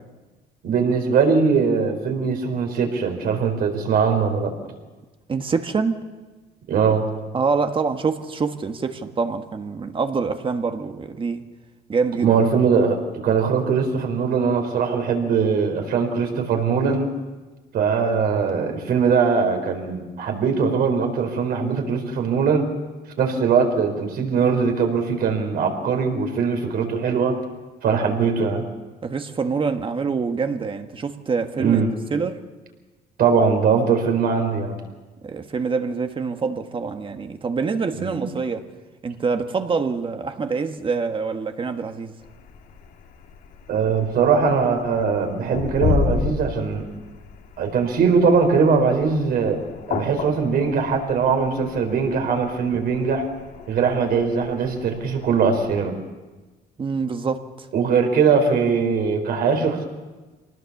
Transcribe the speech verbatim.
بالنسبة لي آه، فيلم اسمه انسبشن، مش عارف انت تسمع عنه ولا انسبشن. لا. اه. اه لا طبعا شفت شفت انسبشن طبعا، كان من افضل الافلام برضو ليه، جامد ما هو جدا. الفيلم ده كان اخراج كريستوفر نولان، انا بصراحة بحب افلام كريستوفر نولان. فالفيلم ده كان حبيته، يعتبر من اكتر الافلام اللي حبيتها كريستوفر نولان. في نفس الوقت تمثيل ليوناردو دي كابريو فيه كان عبقري، والفيلم فكرته حلوة، فانا حبيته يعني. كريستوفر نولان اعماله جامده يعني. انت شفت فيلم امم انترستيلر؟ طبعا ده افضل فيلم عندي يعني. الفيلم ده بالنسبه لي فيلم المفضل طبعا يعني. طب بالنسبه للسينما المصريه، انت بتفضل احمد عز آه، ولا كريم عبد العزيز؟ أه بصراحة أنا أه بحب كريم عبد العزيز عشان تمثيله. طبعا كريم عبد العزيز آه، بحس مثلا بينجح، حتى لو عمل مسلسل بينجح، عمل فيلم بينجح. غير أحمد عز، أحمد عز تركيزه كله على السينما. امم بالظبط. وغير كده في كحياة شخص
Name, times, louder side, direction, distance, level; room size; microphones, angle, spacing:
voice 1, 0.6-4.5 6.7-7.1 12.2-17.1 17.7-22.7 23.2-27.4 27.8-28.6 31.6-31.9 33.2-34.8 37.9-38.3 43.7-46.9 47.6-49.6 49.9-53.3 53.7-55.9 57.7-59.8, right 5 dB, 65° right, 4.3 m, -21 dB
voice 2, 5.3-6.0 7.3-11.4 11.9-12.3 29.0-31.8 32.1-32.4 35.2-38.7 39.0-42.1 56.8-57.7, right 5 dB, 30° right, 1.5 m, -25 dB
sound 1, 42.2-55.9, left 6 dB, 70° left, 2.1 m, -32 dB
25.0 x 18.5 x 7.2 m
cardioid pair, 110°, 17 cm